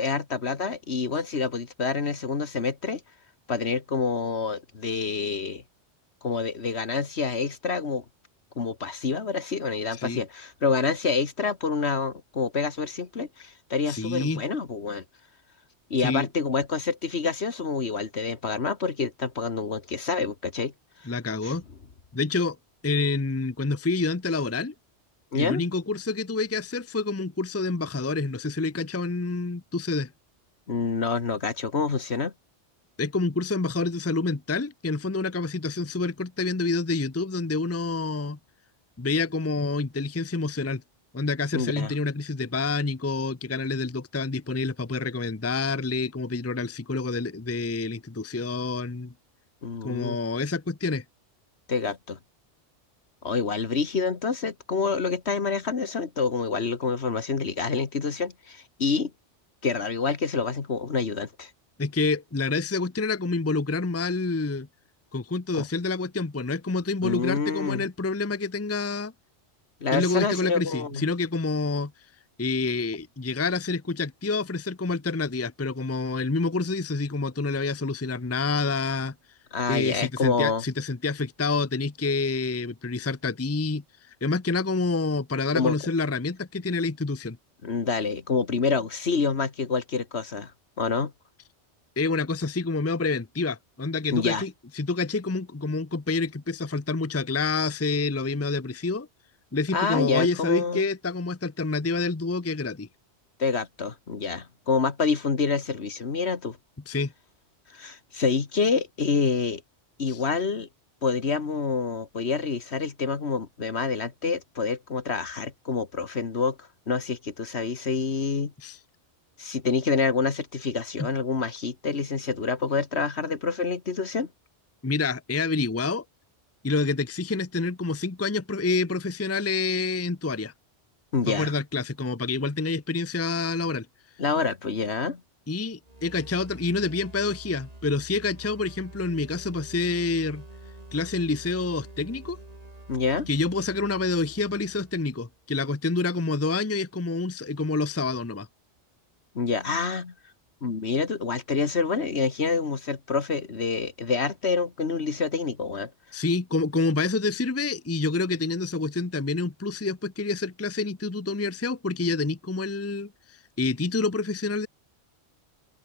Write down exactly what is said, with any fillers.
es harta plata y bueno, si la pudiste dar en el segundo semestre para tener como de como de, de ganancias extra, como, como pasiva, por así, bueno, ni tan pasiva, Sí, pero ganancia extra por una como pega súper simple, estaría súper sí, bueno, pues bueno. Y sí, aparte, como es con certificación, supongo que igual te deben pagar más porque te están pagando un guan que sabe, pues, ¿cachai? la cagó. De hecho, en, cuando fui ayudante laboral, el ¿Ya? único curso que tuve que hacer fue como un curso de embajadores. No sé si lo he cachado en tu C D. No, no cacho, ¿cómo funciona? Es como un curso de embajadores de salud mental, que en el fondo es una capacitación súper corta viendo videos de YouTube donde uno veía como inteligencia emocional. Onda que hacer si alguien Ya. tenía una crisis de pánico, qué canales del doc estaban disponibles para poder recomendarle, cómo pedir hora al psicólogo de, de la institución, Mm, como esas cuestiones. te capto. O igual brígido entonces, como lo que estás manejando en ese momento, como igual como información delicada de la institución. Y qué raro, igual que se lo pasen como un ayudante. Es que la gracia de esa cuestión era como involucrar más al conjunto Co- social de la cuestión, pues no es como tú involucrarte como en Mm, el problema que tenga la el loco que persona, esté con la sino crisis, como. sino que como eh, llegar a hacer escucha activa, ofrecer como alternativas, pero como el mismo curso dice, así como tú no le vayas a solucionar nada, Ah, eh, ya, si es te sentía, como, si te sentías afectado tenés que priorizarte a ti, es más que nada como para dar a como, conocer las herramientas que tiene la institución. dale, como primer auxilio más que cualquier cosa, ¿o no? Es una cosa así como medio preventiva. Onda que tú Ya, caché, si tú caché como un, como un compañero que empieza a faltar mucho a clase, lo vi medio depresivo, le decís tú ah, como, ya, es oye, ¿sabéis como, qué? Está como esta alternativa del dúo que es gratis. te capto, ya, como más para difundir el servicio. Mira tú, Sí, ¿sabéis que eh, igual podríamos, podría revisar el tema como de más adelante, poder como trabajar como profe en Duoc? No, si es que tú sabéis si, si tenéis que tener alguna certificación, algún magíster, licenciatura para poder trabajar de profe en la institución. mira, he averiguado y lo que te exigen es tener como cinco años pro- eh, profesionales en tu área para poder Ya, dar clases, como para que igual tengáis experiencia laboral. laboral, pues ya, Y he cachado, otra- y no te piden pedagogía, pero sí he cachado, por ejemplo, en mi caso para hacer clases en liceos técnicos ya, que yo puedo sacar una pedagogía para liceos técnicos, que la cuestión dura como dos años y es como un s- como los sábados nomás. ya. Ah, mira tú, igual estaría ser bueno. Imagínate como ser profe de, de arte en un, en un liceo técnico, weón. Sí, como, como para eso te sirve, y yo creo que teniendo esa cuestión también es un plus si después quería hacer clase en instituto o universidad, porque ya tenéis como el eh, título profesional.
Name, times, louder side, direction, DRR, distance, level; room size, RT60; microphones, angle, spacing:
voice 1, 0.0-3.0 3.5-5.6 6.2-8.0 8.6-15.0 15.9-20.7 21.4-21.5 25.3-25.6 30.7-32.3 41.5-41.9 49.6-50.2 51.7-52.2 53.2-59.1 59.6-61.5 65.6-65.7 67.0-67.9 69.8-71.1 79.5-80.6 85.5-85.8 87.6-90.5 90.8-91.1 94.1-94.4 99.7-100.8 103.4-106.6 107.7-109.6 110.0-110.7 111.0-118.5 119.4-124.3 131.1-131.5 134.2-135.2 142.9-143.3 149.4-150.1 150.6-155.9, left 5 dB, 65° left, 2.0 m, -27 dB
voice 2, 9.9-10.2 13.9-14.4 16.0-16.3 21.1-21.6 22.1-22.6 22.8-24.7 25.3-30.1 33.0-38.4 39.0-40.8 41.1-49.1 49.8-51.0 61.8-64.7 65.1-69.1 69.9-71.9 72.4-79.1 79.7-83.8 84.2-87.4 92.0-99.1 99.5-102.9 106.9-107.1 110.1-110.2 118.6-118.8 121.0-121.1 124.8-126.0 126.6-130.5 131.3-133.9 135.5-140.4 140.9-142.4 143.3-148.5 156.1-164.7, left 3 dB, 15° left, 0.7 m, -28 dB
sound 1, 135.8-145.3, right 1 dB, 35° right, 3.8 m, -46 dB
open air
omnidirectional pair, 1.2 m